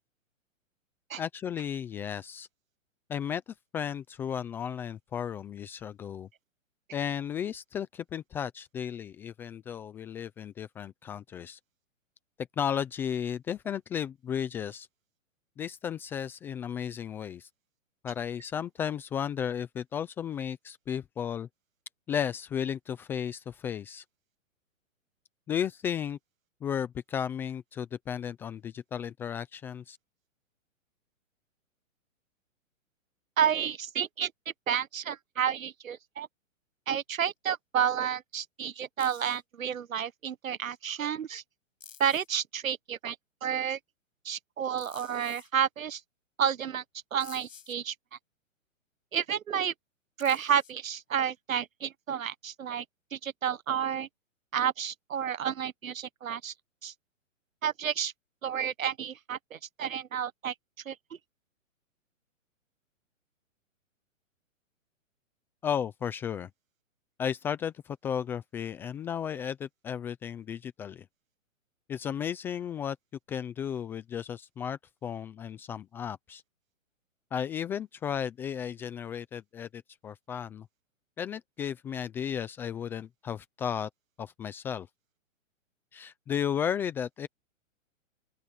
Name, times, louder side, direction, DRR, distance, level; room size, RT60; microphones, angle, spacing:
voice 1, 1.2-2.5 3.1-3.4 3.7-6.3 6.9-11.6 12.6-14.9 15.6-17.5 18.0-21.5 22.1-24.0 25.5-26.2 26.6-30.0 65.6-66.5 67.2-71.0 71.9-73.0 73.3-76.4 77.3-80.7 81.2-83.9 84.2-84.9 85.9-87.3, left 8 dB, 5° left, 0.4 m, -34 dB
voice 2, 33.4-34.3 34.7-36.3 36.9-41.4 42.0-43.2 43.4-43.8 44.2-46.0 46.4-46.8 47.1-47.9 49.1-49.7 50.2-52.8 53.1-54.1 54.5-56.5 56.8-56.9 57.6-58.1 58.4-60.5 60.8-61.0, right 8 dB, 85° right, 1.2 m, -30 dB
sound 1, 39.0-39.4 40.8-40.9 41.8-42.4 44.8-45.5 47.2-47.7 50.2-50.9, left 7 dB, 75° left, 7.8 m, -52 dB
open air
hypercardioid pair, 140°, 39 cm